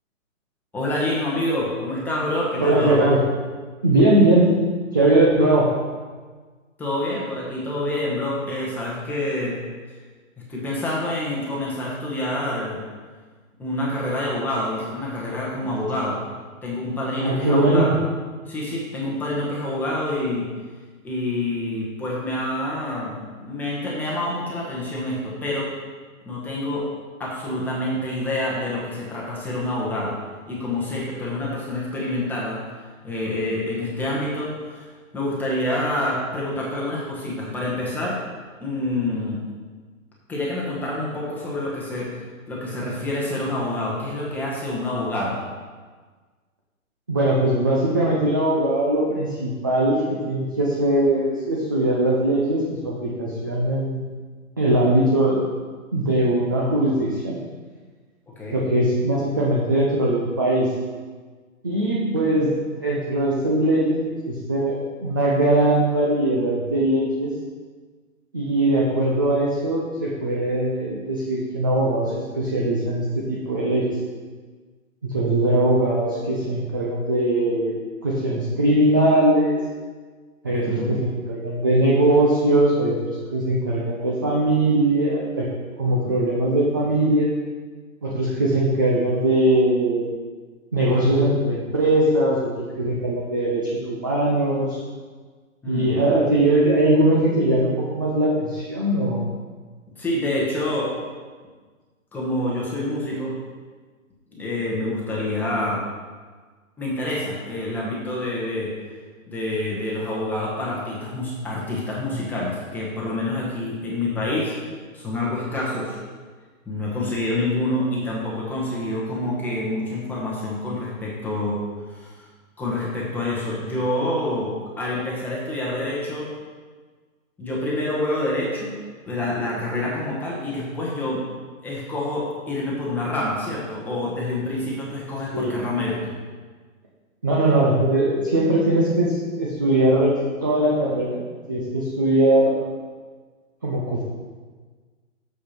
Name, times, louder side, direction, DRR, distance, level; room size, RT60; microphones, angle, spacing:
voice 1, 0.7-3.0 6.8-9.6 10.4-12.8 13.6-16.2 16.6-18.0 18.5-20.5 21.0-25.7 26.2-26.9 27.2-30.1 30.5-34.9 35.1-38.2 38.6-39.4 40.3-42.1 42.5-45.4 58.4-58.6 80.6-80.9 95.6-96.0 100.0-100.9 102.1-103.3 104.3-105.8 106.8-108.7 109.3-114.5 114.9-116.0 116.6-121.6 121.9-122.3 122.6-126.3 127.4-128.7 129.0-131.2 131.6-136.0, left 1 dB, 5° left, -5 dB, 1.3 m, -27 dB
voice 2, 2.6-3.3 3.8-4.5 4.9-5.7 17.2-18.0 47.1-54.0 54.6-55.4 55.9-57.4 58.5-60.7 61.6-62.5 62.8-67.3 68.3-74.0 75.0-77.7 78.0-79.6 80.4-85.5 85.8-87.3 88.0-90.1 90.7-94.8 95.7-99.2 135.3-135.6 137.2-141.2 141.5-142.7 143.6-144.0, right 1 dB, 15° right, -4 dB, 0.4 m, -20 dB
6.9 x 6.1 x 5.7 m, 1.4 s
hypercardioid pair, 155°, 41 cm